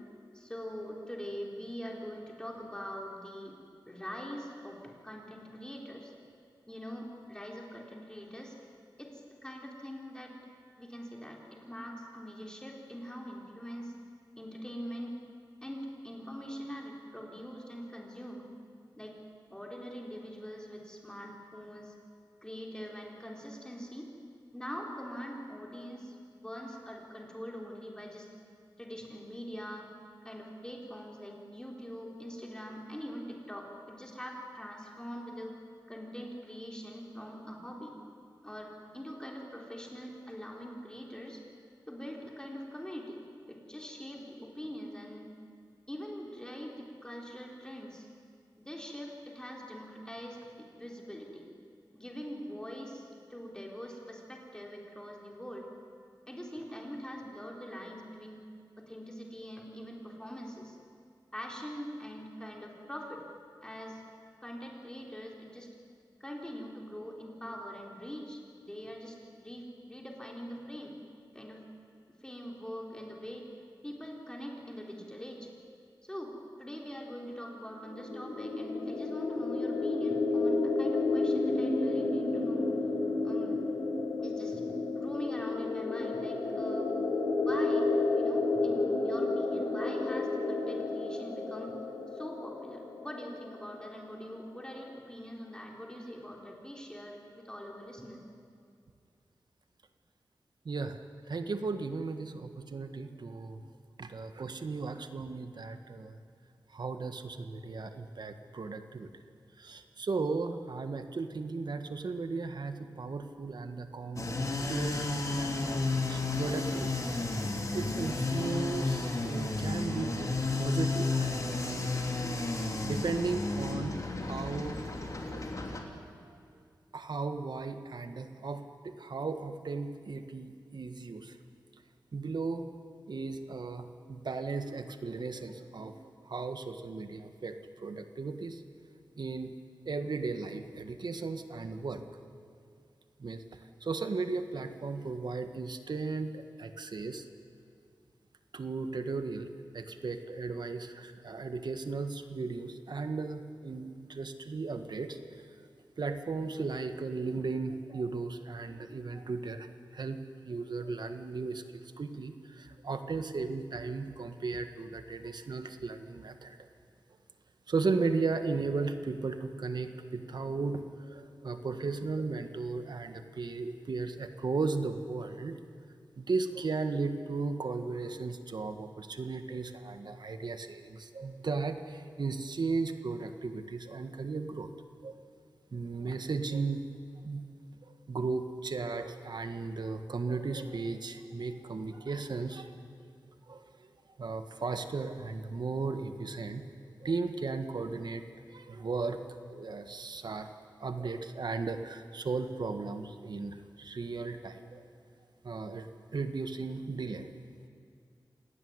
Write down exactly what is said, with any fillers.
So, today we are going to talk about the rise of content creators. You know, rise of content creators, it's the kind of thing that we can say that it marks a major shift in how influence, entertainment, and information are produced and consumed. Like ordinary individuals with smartphones, creative and consistency now command audience once are controlled only by just traditional media kind of platforms like YouTube, Instagram, and even TikTok. It just have transformed the content creation from a hobby or into a kind of professional, allowing creators to build a kind of community. It just shape the opinions and even drive the cultural trends. This shift it has democratized the visibility, giving voice to diverse perspective across the world. At the same time, it has blurred the lines between authenticity and even performances, passion and kind of profit. As content creators, it just continue to grow in power and reach. They are just re- redefining the frame, kind of fame, work, and the way people connect in the digital age. So today we are going to talk about on this topic, and I just want to know your opinion on a kind of question that I really need to know. Um, it's just roaming around in my mind, like uh, why, you know, in your opinion, why has the content creation become so popular? What do you think about that, and what do you, what are your opinions on that? What do you say about that? Please share with all our listeners. Yeah, thank you for giving me this opportunity to the question you asked from me that uh, how does social media impact productivity? So I'm actually thinking that social media has a powerful and a complex impact on productivity. Its influence can be positive or negative depending on how how, why, and oft, how often it is used. Below is a balanced explanation of how social media affect productivities in everyday life, educations, and work. Means social media platform provide instant access to tutorial, expect advice, uh, educational videos, and uh, industry updates. Platforms like uh, LinkedIn, YouTube, and even Twitter help users learn new skills quickly, often saving time compared to the traditional learning method. Social media enables people to connect without a professional mentor and pe- peers across the world. This can lead to collaborations, job opportunities, and idea sharings that exchange productivities and career growth. Messaging group chats and uh, communities page make communications uh, faster and more efficient. Team can coordinate work, uh, share updates, and solve problems in real time, uh, reducing delay.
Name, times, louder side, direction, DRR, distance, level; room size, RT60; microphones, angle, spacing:
voice 1, 0.3-3.6 3.9-6.1 6.7-8.7 9.0-10.3 10.8-13.9 14.4-15.2 15.6-18.4 19.0-19.2 19.5-21.9 22.4-24.1 24.5-28.3 28.8-29.9 30.2-35.5 35.9-37.9 38.4-41.4 41.9-43.2 43.5-45.3 45.9-48.1 48.6-51.4 51.9-55.7 56.3-58.4 58.8-60.8 61.3-63.2 63.6-64.0 64.4-65.7 66.2-71.0 71.3-71.6 72.2-73.5 73.8-75.5 76.0-82.7 83.2-83.6 84.2-87.0 87.5-87.9 88.2-91.7 92.1-98.2, equal, 10° left, 0 dB, 4.0 m, -43 dB
sound 1, 77.8-93.5, left 3 dB, 80° left, 4.2 m, -31 dB
voice 2, 100.6-101.0 101.3-103.7 104.0-106.2 106.7-109.1 109.6-114.4 114.7-117.2 117.7-122.3 122.6-124.8 125.3-125.4 126.9-131.4 132.1-132.6 133.1-137.5 137.8-138.6 139.2-139.5 139.8-142.0 143.2-143.4 143.8-147.3 148.5-155.4 156.0-160.2 160.4-166.6 167.7-175.6 176.2-184.7 185.0-185.1 185.7-186.9 187.2-187.4 187.9-192.7 193.5-193.6 194.2-198.2 198.5-199.2 199.5-200.5 200.8-204.9 205.4-207.3, right 4 dB, 65° right, 8 dB, 1.7 m, -36 dB
sound 2, 114.2-125.8, left 2 dB, 45° left, 3.2 m, -32 dB
27.5 x 18.5 x 9.7 m, 2.3 s
wide cardioid pair, 80°, 8 cm